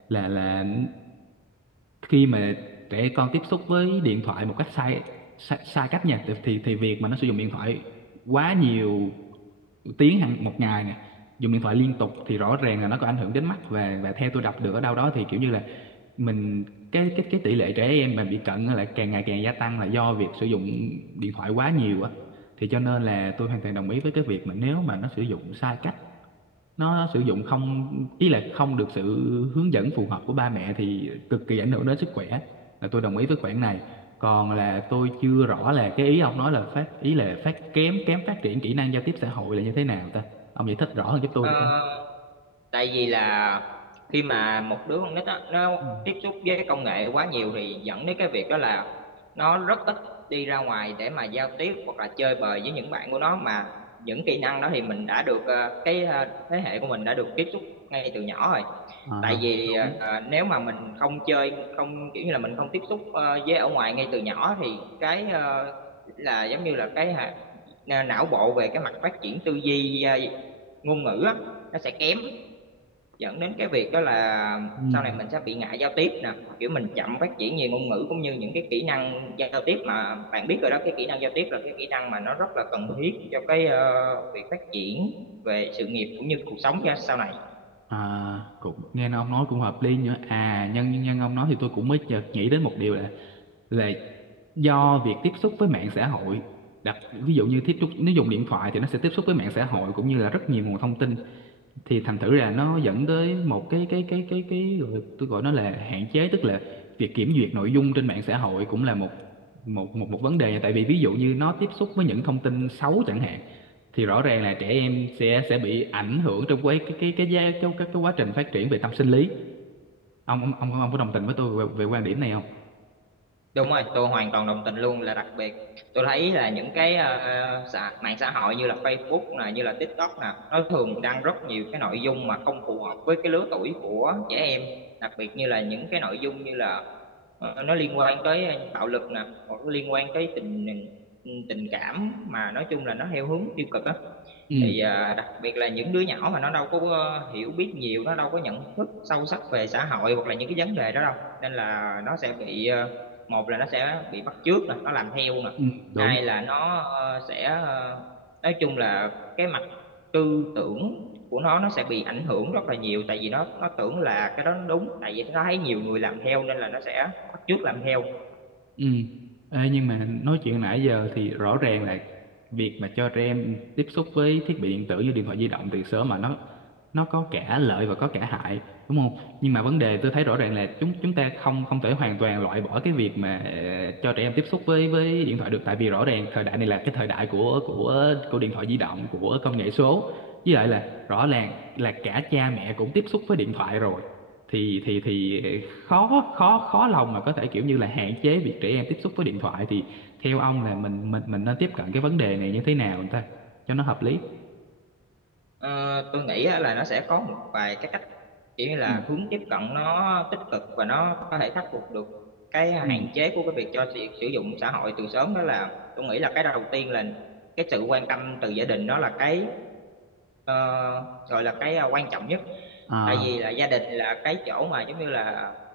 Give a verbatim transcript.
là là khi mà trẻ con tiếp xúc với điện thoại một cách sai sai, sai cách nha, thì, thì thì việc mà nó sử dụng điện thoại quá nhiều tiếng hàng một ngày nè, dùng điện thoại liên tục thì rõ ràng là nó có ảnh hưởng đến mắt. Và và theo tôi đọc được ở đâu đó thì kiểu như là mình cái cái cái tỷ lệ trẻ em mà bị cận là càng ngày càng gia tăng là do việc sử dụng điện thoại quá nhiều á. Thì cho nên là tôi hoàn toàn đồng ý với cái việc mà nếu mà nó sử dụng sai cách, nó sử dụng không, ý là không được sự hướng dẫn phù hợp của ba mẹ thì cực kỳ ảnh hưởng đến sức khỏe, là tôi đồng ý với khoản này. Còn là tôi chưa rõ là cái ý ông nói là phát ý là phát kém kém phát triển kỹ năng giao tiếp xã hội là như thế nào ta, ông giải thích rõ hơn giúp tôi được không? Ờ, tại vì là khi mà một đứa con nít á, nó ừ. tiếp xúc với công nghệ quá nhiều thì dẫn đến cái việc đó là nó rất ít đi ra ngoài để mà giao tiếp hoặc là chơi bời với những bạn của nó, mà những kỹ năng đó thì mình đã được cái thế hệ của mình đã được tiếp xúc ngay từ nhỏ rồi. À, tại vì à, nếu mà mình không chơi, không kiểu như là mình không tiếp xúc uh, với ở ngoài ngay từ nhỏ thì cái uh, là giống như là cái uh, não bộ về cái mặt phát triển tư duy uh, ngôn ngữ á, nó sẽ kém, dẫn đến cái việc đó là ừ. sau này mình sẽ bị ngại giao tiếp nè, kiểu mình chậm phát triển về ngôn ngữ cũng như những cái kỹ năng giao tiếp mà bạn biết rồi đó. Cái kỹ năng giao tiếp là cái kỹ năng mà nó rất là cần thiết cho cái uh, việc phát triển về sự nghiệp cũng như cuộc sống cho sau này. À, cũng nghe ông nói cũng hợp lý nữa. À, nhân nhân nhân ông nói thì tôi cũng mới chợt nghĩ đến một điều là là do việc tiếp xúc với mạng xã hội, đặt ví dụ như tiếp xúc nếu dùng điện thoại thì nó sẽ tiếp xúc với mạng xã hội cũng như là rất nhiều nguồn thông tin, thì thành thử là nó dẫn tới một cái cái cái cái cái gọi tôi gọi nó là hạn chế, tức là việc kiểm duyệt nội dung trên mạng xã hội cũng là một một một một vấn đề. Tại vì ví dụ như nó tiếp xúc với những thông tin xấu chẳng hạn, thì rõ ràng là trẻ em sẽ sẽ bị ảnh hưởng trong cái cái cái cái cái, cái, cái, cái quá trình phát triển về tâm sinh lý. Ông ông ông, ông có đồng tình với tôi về, về quan điểm này không? Đúng rồi, tôi hoàn toàn đồng tình luôn. Là đặc biệt tôi thấy là những cái uh, mạng xã hội như là Facebook nè, như là TikTok nè, nó thường đăng rất nhiều cái nội dung mà không phù hợp với cái lứa tuổi của trẻ em. Đặc biệt như là những cái nội dung như là uh, nó liên quan tới bạo lực nè, hoặc liên quan tới tình tình cảm, mà nói chung là nó theo hướng tiêu cực á. Ừ. Thì uh, đặc biệt là những đứa nhỏ mà nó đâu có uh, hiểu biết nhiều, nó đâu có nhận thức sâu sắc về xã hội hoặc là những cái vấn đề đó đâu, nên là nó sẽ bị uh, một là nó sẽ bị bắt chước nè, nó làm theo nè. Ừ, hai là nó uh, sẽ uh, nói chung là cái mặt tư tưởng của nó nó sẽ bị ảnh hưởng rất là nhiều, tại vì nó nó tưởng là cái đó nó đúng, tại vì nó thấy nhiều người làm theo nên là nó sẽ bắt chước làm theo. Ừ. Ê, nhưng mà nói chuyện nãy giờ thì rõ ràng là việc mà cho trẻ em tiếp xúc với thiết bị điện tử như điện thoại di động từ sớm mà nó nó có cả lợi và có cả hại, đúng không? Nhưng mà vấn đề tôi thấy rõ ràng là chúng chúng ta không không thể hoàn toàn loại bỏ cái việc mà cho trẻ em tiếp xúc với với điện thoại được, tại vì rõ ràng thời đại này là cái thời đại của của của điện thoại di động, của công nghệ số, với lại là rõ ràng là cả cha mẹ cũng tiếp xúc với điện thoại rồi, thì thì thì khó khó khó lòng mà có thể kiểu như là hạn chế việc trẻ em tiếp xúc với điện thoại. Thì theo ông là mình mình mình nên tiếp cận cái vấn đề này như thế nào người ta cho nó hợp lý? Ờ, tôi nghĩ là nó sẽ có một vài cái cách kiểu như là ừ. hướng tiếp cận nó tích cực và nó có thể khắc phục được cái hạn chế của cái việc cho sử dụng xã hội từ sớm. Đó là tôi nghĩ là cái đầu tiên là cái sự quan tâm từ gia đình, đó là cái uh, gọi là cái quan trọng nhất. À. Tại vì là gia đình là cái chỗ mà giống như là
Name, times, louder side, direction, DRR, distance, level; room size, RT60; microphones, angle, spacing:
voice 1, 0.1-0.9 2.1-2.6 2.9-5.0 5.4-7.8 8.3-9.1 9.8-11.0 11.4-16.7 16.9-22.1 22.6-25.9 26.8-32.4 32.8-33.8 34.2-40.2 40.6-41.7 45.8-45.9 59.1-59.4 59.7-59.9 74.8-75.2 87.9-93.4 93.7-94.0 94.6-96.4 96.8-101.5 101.9-109.1 109.6-113.6 113.9-119.3 120.3-122.4 144.5-144.8 155.6-156.2 168.8-169.1 169.5-172.0 172.5-176.4 176.9-178.6 178.9-194.0 194.5-203.2 203.7-204.2 208.9-209.0 212.8-213.1 222.9-223.3, right 3 dB, 65° right, 9 dB, 0.9 m, -24 dB
voice 2, 41.4-42.0 42.7-43.6 44.1-45.8 46.1-48.9 49.4-50.0 50.3-53.7 54.0-57.6 57.9-65.7 66.2-67.3 67.9-70.3 70.8-71.4 71.7-72.3 73.2-85.1 85.4-87.4 123.5-125.5 125.9-134.7 135.2-136.8 137.4-140.9 141.2-144.0 144.6-152.9 153.3-155.5 156.0-158.0 158.4-159.1 159.4-159.6 160.1-161.0 161.3-167.1 167.5-168.1 205.6-207.8 208.6-212.0 212.5-217.2 217.6-219.5 220.5-222.8 223.1-225.5, right 3 dB, 45° right, 8 dB, 1.5 m, -26 dB
28.5 x 27.5 x 6.5 m, 1.6 s
head